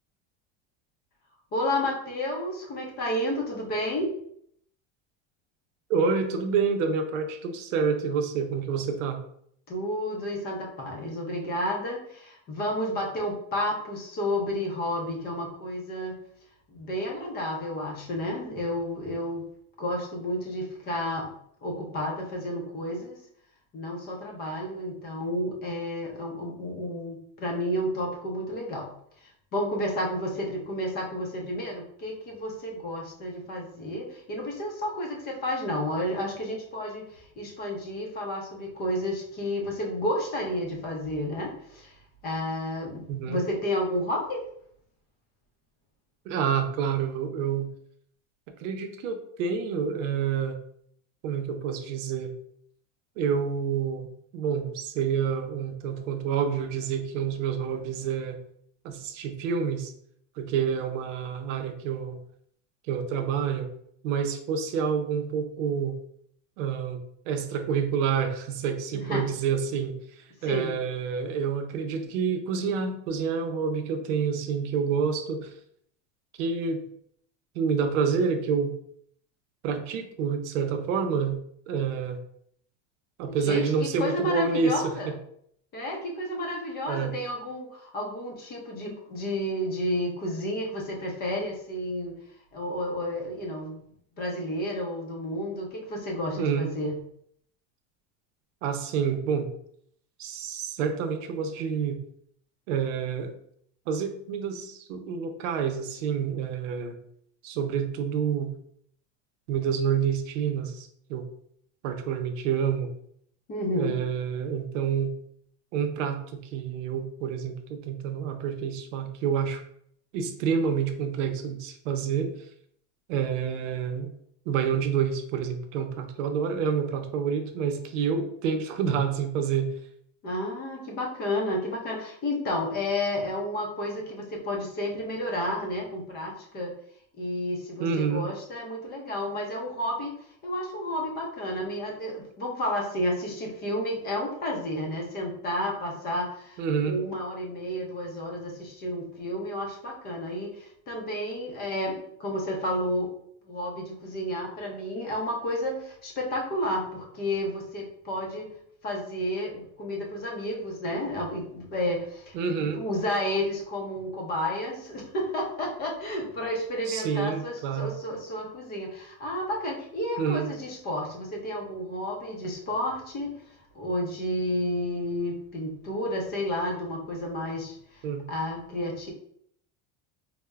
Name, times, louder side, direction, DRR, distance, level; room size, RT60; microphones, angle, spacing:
voice 1, 1.5-4.1 9.7-16.2 16.7-19.5 19.8-21.3 21.6-23.2 23.7-28.9 29.2-44.5 68.9-69.2 70.4-70.7 83.3-85.1 85.7-92.2 92.5-93.8 94.2-97.0 113.5-114.0 130.2-136.7 137.2-153.1 153.5-158.5 158.8-179.1, left 1 dB, 25° left, 0 dB, 0.5 m, -31 dB
voice 2, 5.9-9.2 43.1-43.4 46.3-47.7 48.6-50.6 51.2-52.3 53.2-58.4 58.8-59.9 60.4-62.2 62.9-63.7 64.0-66.0 66.6-75.5 76.4-76.8 77.5-78.7 79.6-81.4 81.7-82.2 83.2-84.9 86.9-87.1 96.4-96.7 98.6-99.5 100.2-102.0 102.7-103.3 103.9-107.0 107.4-108.5 109.5-111.3 111.8-112.9 113.8-115.1 115.7-119.6 120.1-122.3 123.1-124.1 124.5-129.7 137.8-138.3 146.6-147.0 162.3-162.8 166.9-167.9 170.2-170.5 178.0-178.2, right 6 dB, 85° right, 6 dB, 0.6 m, -28 dB
4.1 x 2.0 x 2.3 m, 0.67 s
supercardioid pair, 160°, 37 cm